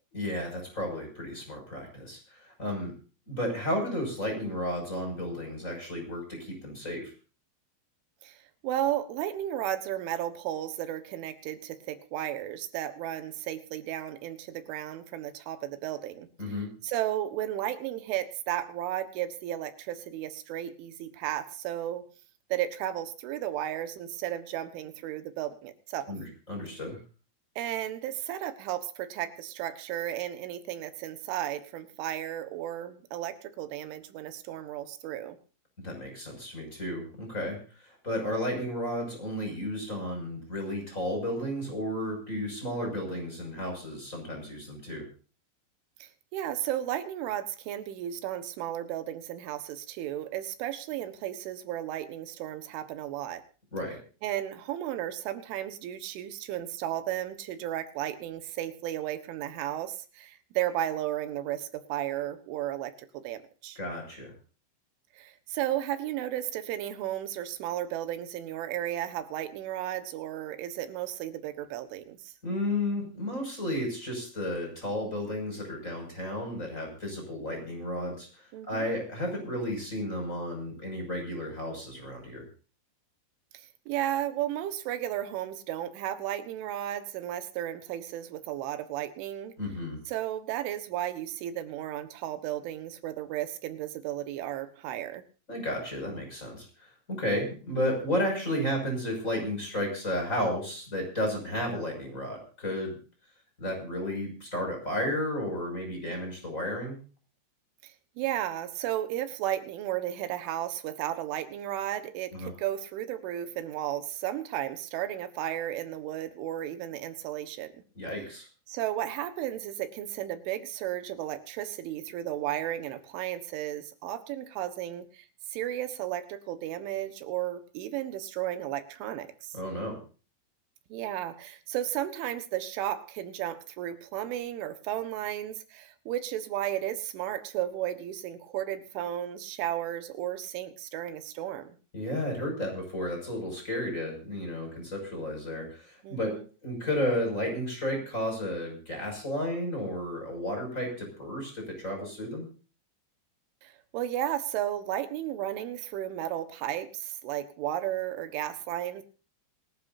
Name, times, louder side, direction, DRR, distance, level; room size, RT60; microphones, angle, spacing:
voice 1, 0.1-2.9 3.3-7.1 16.4-16.7 26.1-27.0 35.8-45.0 53.7-54.0 63.8-64.3 72.4-82.4 89.6-90.0 95.5-103.0 103.6-107.0 112.3-112.5 118.0-118.5 129.5-130.0 141.9-146.3 146.6-152.4, left 1 dB, 15° left, 1 dB, 6.2 m, -33 dB
voice 2, 8.6-16.3 16.6-22.1 22.5-26.1 27.6-35.4 46.0-53.4 54.2-63.8 65.2-72.3 78.5-78.9 83.5-89.5 90.1-95.2 107.8-117.7 118.7-129.5 130.9-141.8 146.0-146.5 153.6-159.0, right 12 dB, 90° right, 11 dB, 3.9 m, -34 dB
27.0 x 12.0 x 2.7 m, 0.37 s
omnidirectional pair, 5.4 m